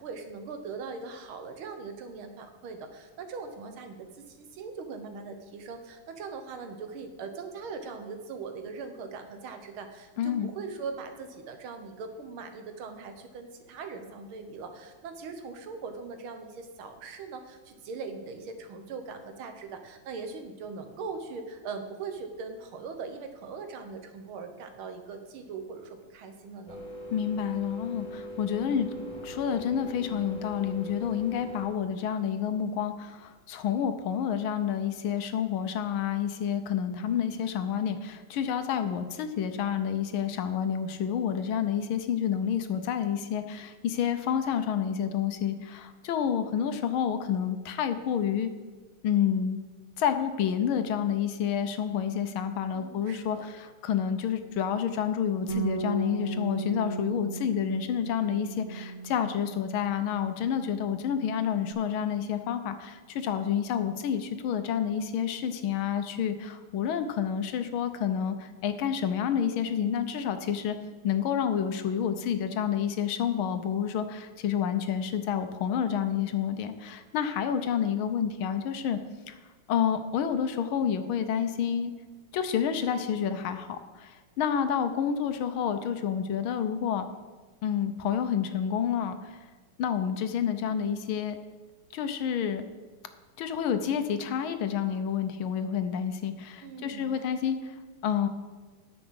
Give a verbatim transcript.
我也是能够得到一个好的这样的一个正面反馈的。那这种情况下，你的自信心就会慢慢的提升。那这样的话呢，你就可以呃增加了这样的一个自我的一个认可感和价值感，你就不嗯。会说把自己的这样的一个不满意的状态去跟其他人相对比了。那其实从生活中的这样的一些小事呢，去积累你的一些成就感和价值感，那也许你就能够去，呃，不会去跟朋友的，因为朋友的这样的一个成功而感到一个嫉妒或者说不开心了呢？明白了，哦，我觉得你说的真的非常有道理。我觉得我应该把我的这样的一个目光，从我朋友的这样的一些生活上啊，一些可能他们的一些闪光点，聚焦在我自己的这样的一些闪光点，我属于我的这样的一些兴趣能力所在的一些一些方向上的一些东西。就很多时候我可能太过于嗯，在乎别人的这样的一些生活、一些想法了，不是说可能就是主要是专注于我自己的这样的一些生活，寻找属于我自己的人生的这样的一些价值所在啊。那我真的觉得，我真的可以按照你说的这样的一些方法，去找寻一下我自己去做的这样的一些事情啊，去无论可能是说可能哎干什么样的一些事情，那至少其实能够让我有属于我自己的这样的一些生活，不是说其实完全是在我朋友的这样的一些生活点。那还有这样的一个问题啊，就是，呃，我有的时候也会担心，就学生时代其实觉得还好，那到工作之后，就总觉得如果嗯朋友很成功了，那我们之间的这样的一些，就是就是会有阶级差异的这样的一个问题，我也会很担心，就是会担心，嗯。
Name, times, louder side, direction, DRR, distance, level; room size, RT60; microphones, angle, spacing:
voice 1, 0.0-26.8 52.7-53.5 96.6-97.3, right 4 dB, 70° right, 7 dB, 1.8 m, -40 dB
voice 2, 10.2-10.5 27.1-28.9 29.2-48.5 49.0-49.6 50.0-70.8 71.0-79.0 79.3-79.4 79.7-81.9 82.3-87.1 87.6-89.4 89.8-91.4 91.9-92.7 93.4-97.7 98.0-98.3, left 8 dB, 75° left, 9 dB, 1.5 m, -29 dB
sound 1, 26.7-31.7, left 1 dB, 20° left, 2.3 m, -40 dB
Bass guitar, 55.5-61.7, right 5 dB, 25° right, 2.3 m, -37 dB
9.9 x 7.2 x 6.3 m, 1.3 s
omnidirectional pair, 2.4 m